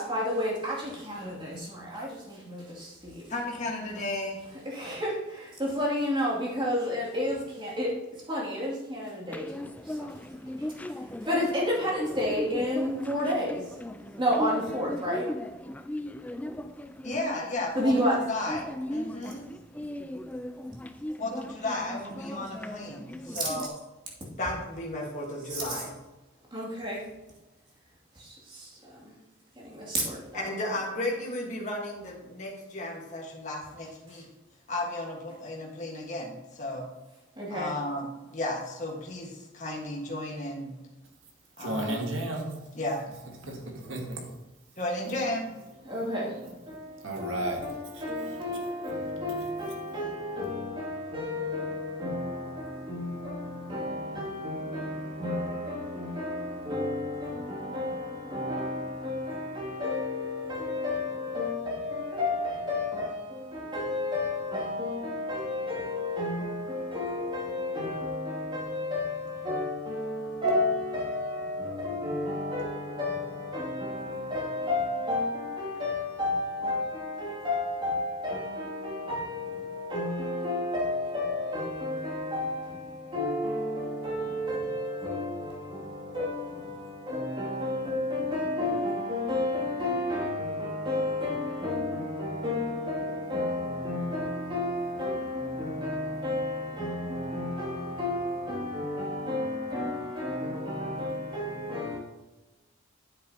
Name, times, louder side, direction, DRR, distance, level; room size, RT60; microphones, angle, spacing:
voice 1, 0.0-3.3 4.6-8.0 8.3-10.1 10.4-13.7 14.2-15.3 17.7-18.2 23.3-23.5 25.5-25.8 26.5-27.1 28.1-29.1 29.6-30.5 37.4-37.7 45.8-102.0, left 1 dB, 25° right, -5 dB, 2.6 m, -31 dB
voice 2, 3.3-4.4 17.0-17.9 18.3-19.5 21.2-23.7 24.4-25.9 30.3-34.3 34.7-36.9 37.5-40.7 41.6-42.1 42.7-43.0 44.8-45.5, left 1 dB, 40° left, -2 dB, 1.6 m, -34 dB
sound 1, 9.3-23.7, left 1 dB, 10° left, 0.3 m, -38 dB
voice 3, 41.6-42.6 43.4-44.3 47.0-47.6 47.9-48.0, right 1 dB, 85° right, 1 dB, 1.9 m, -33 dB
9.5 x 7.6 x 2.9 m, 1.1 s
head